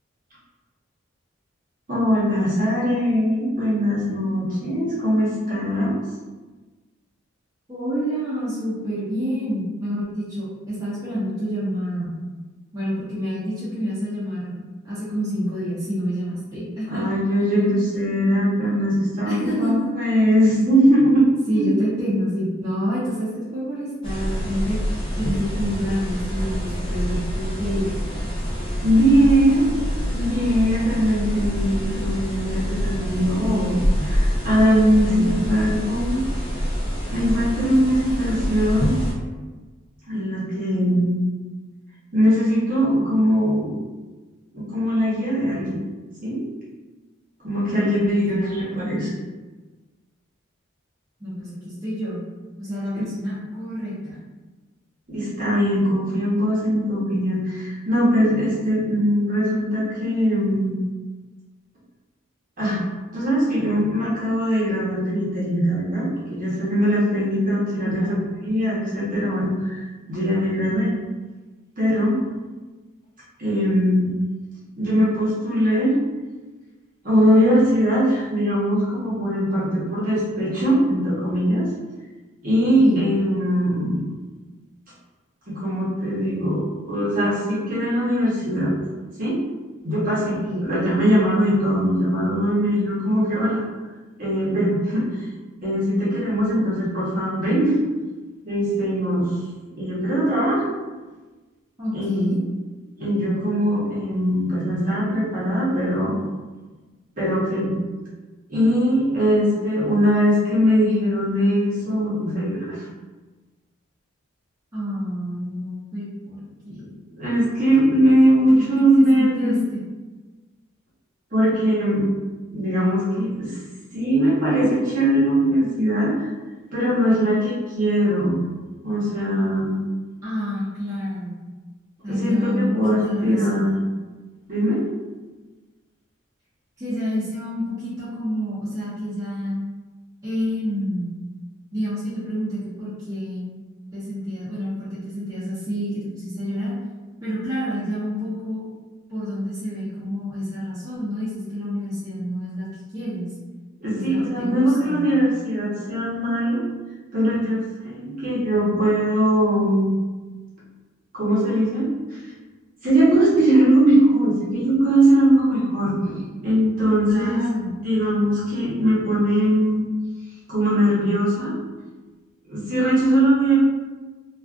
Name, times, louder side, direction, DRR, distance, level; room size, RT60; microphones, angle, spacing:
voice 1, 1.9-5.9 16.9-21.7 28.8-29.7 30.1-36.2 37.1-39.0 40.1-41.2 42.1-43.7 44.5-45.8 46.2-46.4 47.4-49.1 52.9-53.0 55.1-60.7 62.6-62.8 63.1-68.1 68.4-70.9 71.8-72.2 73.4-74.1 74.8-76.0 77.0-81.7 82.4-84.0 85.5-88.7 89.2-89.4 89.8-93.6 94.2-95.0 95.6-97.7 98.4-99.3 99.8-100.6 101.9-102.3 103.0-106.2 107.2-107.7 108.5-112.8 117.1-119.6 121.3-122.0 122.5-123.6 123.9-126.3 126.7-128.4 128.8-129.8 132.1-133.7 134.5-134.8 153.8-156.6 157.1-159.9 161.1-162.2 162.8-167.4 167.8-169.8 170.5-171.6 172.5-173.6, equal, 40° right, -8 dB, 0.9 m, -21 dB
voice 2, 7.7-12.1 12.7-17.1 19.2-19.9 21.5-27.9 35.0-35.5 47.6-49.0 51.2-52.2 52.6-54.1 67.8-68.1 82.8-83.0 90.2-90.6 101.8-102.4 114.7-116.4 116.6-116.9 118.6-119.8 130.2-131.4 132.0-133.6 136.8-139.6 140.2-141.2 141.7-143.5 143.9-146.7 147.2-148.6 149.1-152.7 152.9-153.3 153.9-155.1 167.0-167.7, equal, 15° right, -12 dB, 0.7 m, -28 dB
sound 1, 24.0-39.1, equal, 25° left, 0.4 m, -26 dB
2.4 x 2.4 x 2.4 m, 1.3 s
head